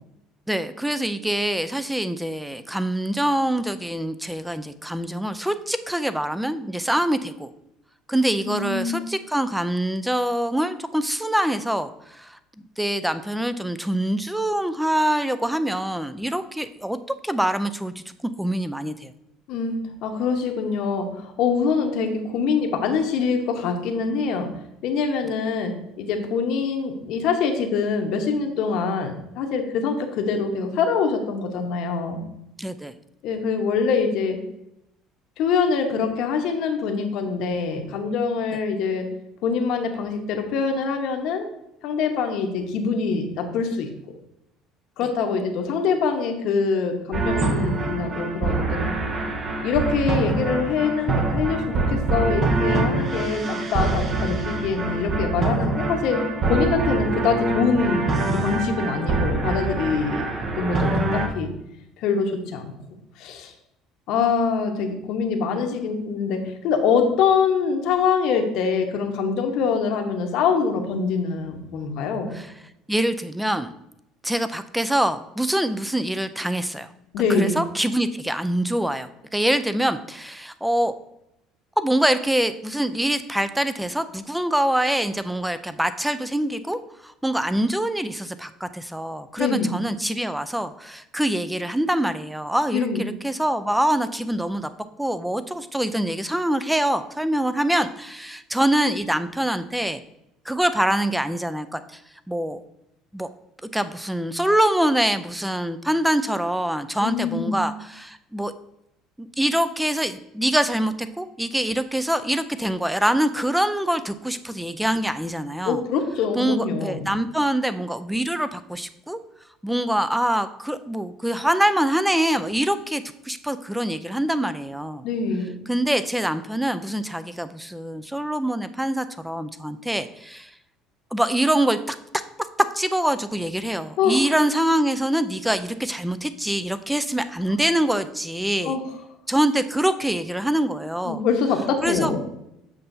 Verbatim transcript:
네. 그래서 이게 사실 인제 감정적인 제가 인제 감정을 솔직하게 말하면 인제 싸움이 되고, 근데 이거를 음. 솔직한 감정을 쪼끔 순화해서 내 남편을 좀 존중하려고 하면 이렇게 어떻게 말하면 좋을지 쪼끔 고민이 많이 돼요. 음. 아 그러시군요. 어 우선은 되게 고민이 많으실 것 같기는 해요. 왜냐면은 이제 본인이 사실 지금 몇십 년 동안 사실 그 성격 그대로 계속 살아오셨던 거잖아요. 네네. 예 그리고 원래 이제 표현을 그렇게 하시는 분인 건데 네. 감정을 이제 본인만의 방식대로 표현을 하면은 상대방이 이제 기분이 나쁠 수 있고, 네. 그렇다고 이제 또 상대방의 그 감정이나 뭐 그런 것들을 "이렇게 얘기를 해는 해 줬으면 좋겠어. 이렇게 하는 게 맞다. 자기가 느끼기에는." 이렇게 말하는 게 사실 본인한테는 그다지 좋은 방식은 아니고 받아들이는 거죠. 딱히 별로 좋지 않고. 아 되게 고민이 많으시겠는데, 근데 어떤 상황일 때 그런 감정 표현을 하면은 싸움으로 번지는 건가요? 예를 들면 제가 밖에서 무슨, 무슨 일을 당했어요. 그러니까 그래서 네. 기분이 되게 안 좋아요. 그러니까 예를 들면 어 어 뭔가 이렇게 무슨 일이 발달이 돼서 누군가와의 인제 뭔가 이렇게 마찰도 생기고 뭔가 안 좋은 일이 있었어요, 바깥에서. 그러면 네. 저는 집에 와서 그 얘기를 한단 말이에요. "아 이렇게 네. 이렇게 해서 막 아 나 기분 너무 나빴고 뭐 어쩌고 저쩌고." 이런 얘기 상황을 해요. 설명을 하면 저는 이 남편한테 그걸 바라는 게 아니잖아요. 그러니까 뭐 뭐 그러니까 무슨 솔로몬의 무슨 판단처럼 저한테 뭔가 음. 뭐 "이렇게 해서 네가 잘못했고 이게 이렇게 해서 이렇게 된 거야."라는 그런 걸 듣고 싶어서 얘기한 게 어 아니잖아요. 그렇죠. 뭔가 예 그럼요. 남편한테 뭔가 위로를 받고 싶고 뭔가 '아 그 뭐 그 화날 만하네.' 막 이렇게 듣고 싶어서 그런 얘기를 한단 말이에요. 네. 근데 제 남편은 무슨 자기가 무슨 솔로몬의 판사처럼 저한테 막 이런 걸 딱딱딱딱 집어 가지고 얘기를 해요. "이런 상황에서는 네가 이렇게 잘못했지. 이렇게 했으면 안 되는 어. 거였지." 저한테 그렇게 얘기를 하는 어 거예요. 벌써 그래서 답답해요.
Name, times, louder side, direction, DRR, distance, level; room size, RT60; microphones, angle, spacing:
voice 1, 0.5-7.5 8.1-12.4 12.8-18.0 18.4-19.1 32.6-32.9 72.3-72.5 72.9-73.7 74.2-76.9 77.3-80.9 81.8-94.7 95.0-100.0 100.5-102.0 102.3-102.6 103.1-103.3 103.7-108.5 109.2-115.8 116.4-119.2 119.6-125.0 125.7-130.5 131.1-132.0 132.6-138.8 139.3-141.2 141.8-142.2, right 1 dB, 5° right, 12 dB, 0.4 m, -24 dB
voice 2, 8.4-9.1 19.5-24.5 24.8-32.2 33.2-34.4 35.4-39.1 39.4-41.5 41.8-43.9 45.0-48.9 49.6-56.2 56.5-61.5 62.0-62.7 63.2-63.5 64.1-72.4 77.1-77.6 89.4-89.7 92.7-93.0 107.0-107.6 115.6-117.1 125.0-125.6 134.0-134.2 138.6-138.8 141.0-142.2, left 5 dB, 70° left, 4 dB, 1.0 m, -24 dB
sound 1, 47.1-61.3, right 3 dB, 35° right, 0.8 m, -24 dB
7.4 x 5.7 x 2.7 m, 0.84 s
supercardioid pair, 110°, 0 cm